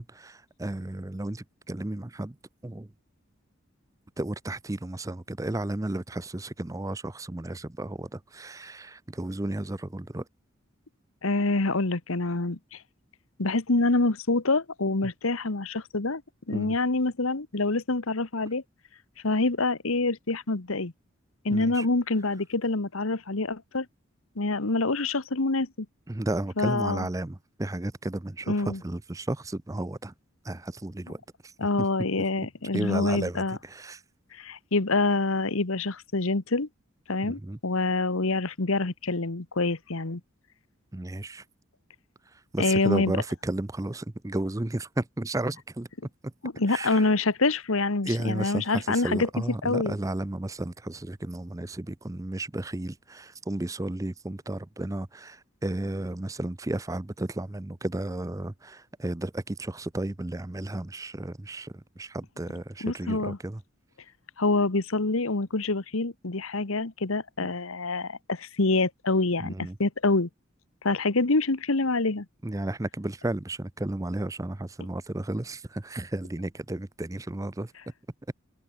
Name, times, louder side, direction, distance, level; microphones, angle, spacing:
voice 1, 0.0-2.3 2.6-2.9 4.2-10.2 16.5-16.7 21.5-21.8 26.1-30.1 30.4-31.2 32.7-33.4 33.7-34.0 37.2-37.6 40.9-41.4 42.5-45.9 46.7-47.1 48.1-63.6 67.4-67.5 69.4-69.8 72.4-77.7, right 1 dB, 15° right, 0.5 m, -33 dB
voice 2, 11.2-12.8 13.4-16.2 16.5-18.6 19.2-20.9 21.4-23.9 24.4-25.9 26.6-27.1 28.5-28.8 31.6-33.6 34.3-36.7 37.1-40.2 42.6-43.1 46.4-49.3 49.6-50.0 62.8-63.4 64.4-69.5 69.8-70.3 70.8-72.2, left 3 dB, 75° left, 1.4 m, -26 dB
head